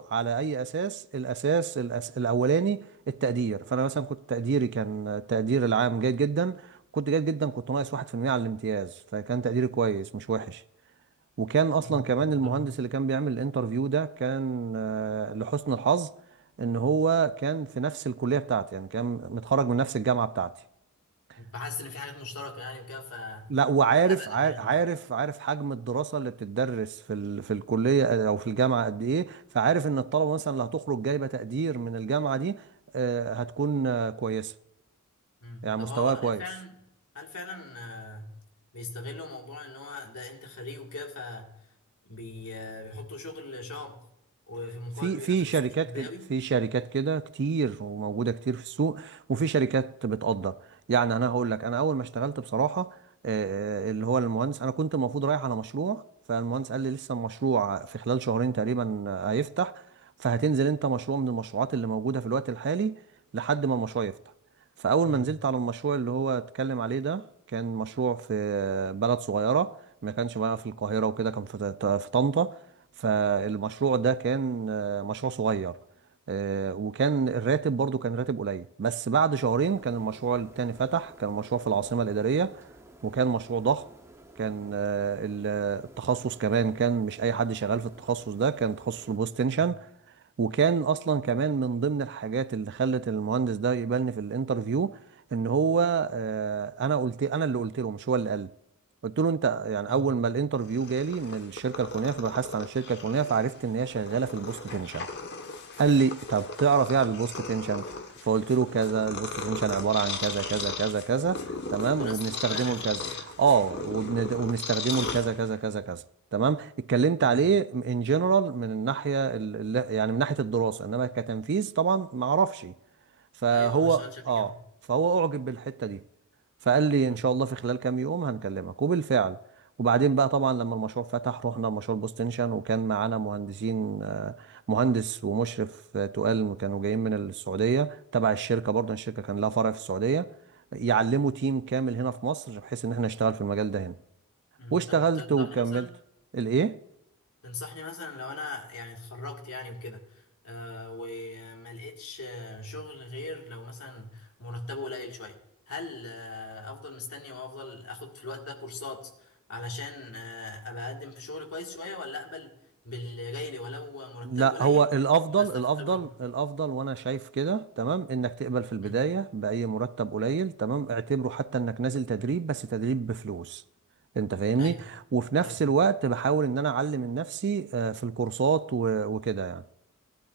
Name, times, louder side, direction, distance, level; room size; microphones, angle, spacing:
voice 1, 0.0-6.6 6.9-10.6 11.4-16.1 16.6-20.5 23.5-32.6 32.9-34.5 35.6-36.4 45.0-50.6 50.9-52.9 53.2-56.0 56.3-59.8 60.2-63.0 63.3-64.2 64.8-67.2 67.5-69.7 70.0-72.6 73.0-75.8 76.3-82.6 83.0-83.9 84.4-89.9 90.4-95.0 95.3-98.5 99.0-105.1 105.8-107.9 108.2-116.0 116.3-122.7 123.4-124.5 124.9-126.0 126.7-129.4 129.8-140.3 140.7-144.0 144.7-145.9 146.3-146.8 164.3-173.6 174.2-179.6, right 6 dB, 50° right, 0.4 m, -27 dB
voice 2, 11.8-12.6 21.4-23.5 24.0-24.6 35.4-36.8 37.1-38.4 38.7-41.5 42.0-44.0 44.5-46.3 65.0-65.3 89.5-89.7 99.9-100.2 112.0-113.1 117.2-117.4 123.5-124.6 127.0-127.2 144.6-145.9 147.4-155.4 155.7-162.5 162.8-164.8 165.3-166.0 168.8-169.1 174.6-174.8 175.4-175.6, left 2 dB, 85° left, 1.8 m, -39 dB
sound 1, 79.5-89.2, right 1 dB, 10° right, 0.8 m, -53 dB
Purr, 100.6-115.8, left 4 dB, 50° left, 1.1 m, -37 dB
17.5 x 11.5 x 2.4 m
head